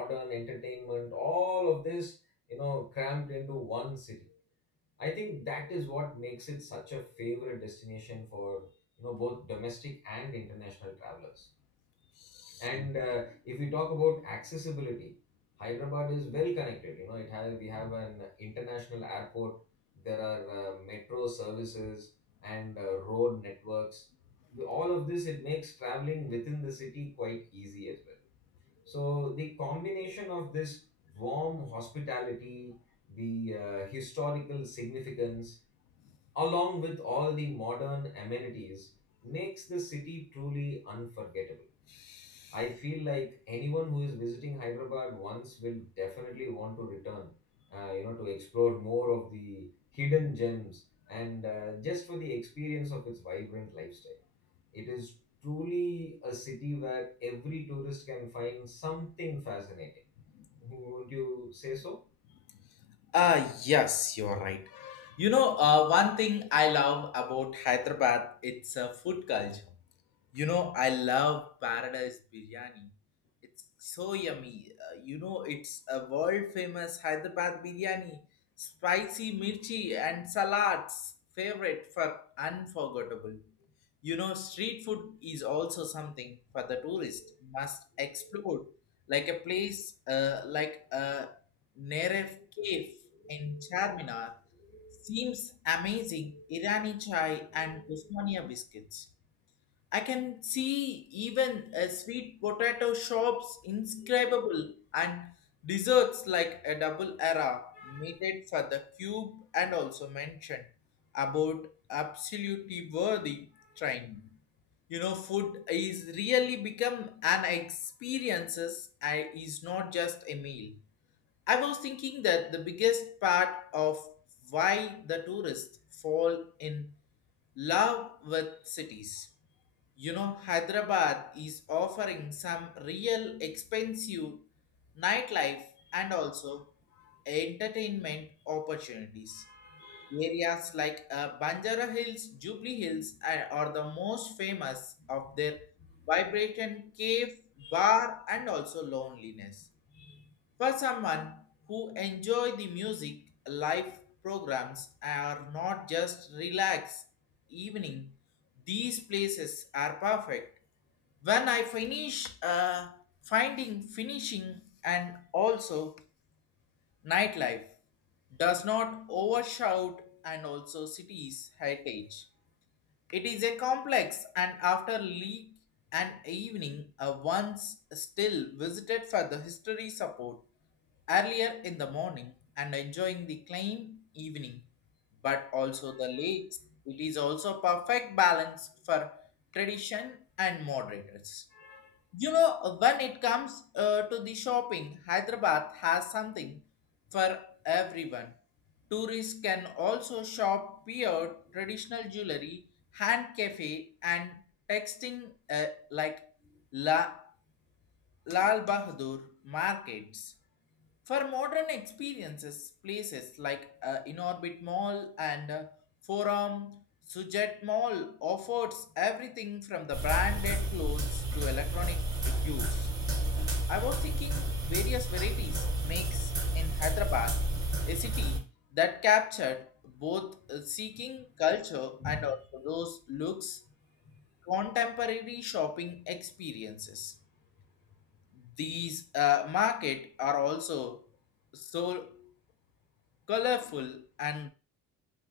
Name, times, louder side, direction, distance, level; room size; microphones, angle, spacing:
voice 1, 0.0-2.1 2.5-4.2 5.0-8.7 9.0-11.5 12.6-15.2 15.6-19.6 20.0-22.1 22.4-24.0 24.5-28.2 28.9-30.8 31.1-32.8 33.1-35.6 36.3-38.9 39.2-41.6 42.5-47.3 47.7-50.8 51.1-54.2 54.7-55.1 55.4-59.9 60.6-62.0 87.0-87.3 88.2-88.4 93.2-93.7 94.6-95.1 95.9-96.0 96.3-96.5 97.6-98.0 104.0-104.1 107.8-108.2 139.3-140.2 147.6-147.9 149.9-150.2 191.5-191.9 232.0-232.3, left 4 dB, 35° left, 0.7 m, -36 dB
voice 2, 12.3-12.8 41.9-42.5 63.1-69.6 70.3-72.9 73.8-78.3 78.6-81.1 81.4-83.4 84.0-88.7 89.1-91.4 91.8-93.0 93.3-94.4 95.0-99.0 99.9-105.4 105.6-110.7 111.1-113.5 113.8-114.2 114.9-120.8 121.5-124.1 124.5-125.7 126.0-126.9 127.6-129.3 130.0-134.4 135.0-136.6 137.3-139.4 140.1-145.7 146.1-147.4 147.7-149.6 150.6-151.4 151.7-157.0 157.5-158.1 158.7-160.5 161.2-166.0 167.0-167.7 168.4-172.2 173.1-175.5 175.9-180.4 181.1-184.6 185.2-186.5 186.9-189.2 189.5-191.4 192.1-196.6 197.1-198.3 198.9-202.6 202.9-204.4 204.7-206.3 206.7-207.3 208.3-210.3 211.1-215.8 216.1-216.8 217.1-222.9 223.7-227.4 227.9-228.4 228.7-233.6 234.5-237.1 238.6-241.0 241.5-242.3 243.3-244.5, left 9 dB, 80° left, 0.5 m, -32 dB
sound 1, 219.9-228.4, right 1 dB, 10° right, 0.6 m, -31 dB
2.5 x 2.2 x 3.5 m
cardioid pair, 155°, 32 cm